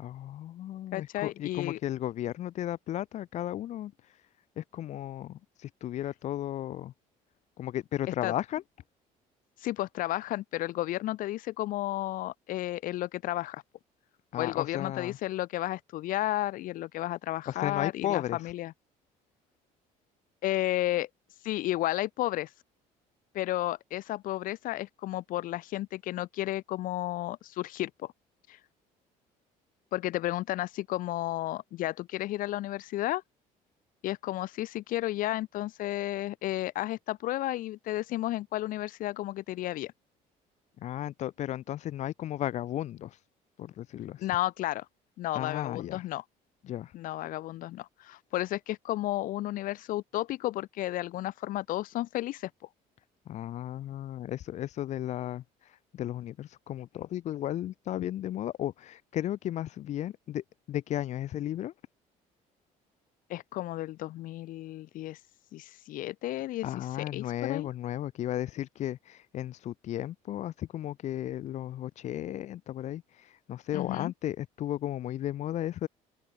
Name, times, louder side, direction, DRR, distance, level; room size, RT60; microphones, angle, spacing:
voice 1, 0.0-4.3 4.6-6.9 7.6-8.6 14.3-15.2 17.4-18.5 40.8-43.2 43.6-44.3 45.3-46.1 46.6-46.9 53.2-61.7 66.6-75.9, left 12 dB, 50° left, 1.6 m, -35 dB
voice 2, 0.9-1.8 8.2-8.3 9.6-13.6 14.4-18.7 20.4-21.1 21.4-22.5 23.3-28.1 28.5-28.6 29.9-33.2 34.0-39.9 44.2-44.9 45.2-46.2 46.9-52.5 63.3-65.2 65.5-66.7 67.1-67.7 73.7-74.1, left 15 dB, 65° left, 6.3 m, -32 dB
open air
cardioid pair, 160°, 15 cm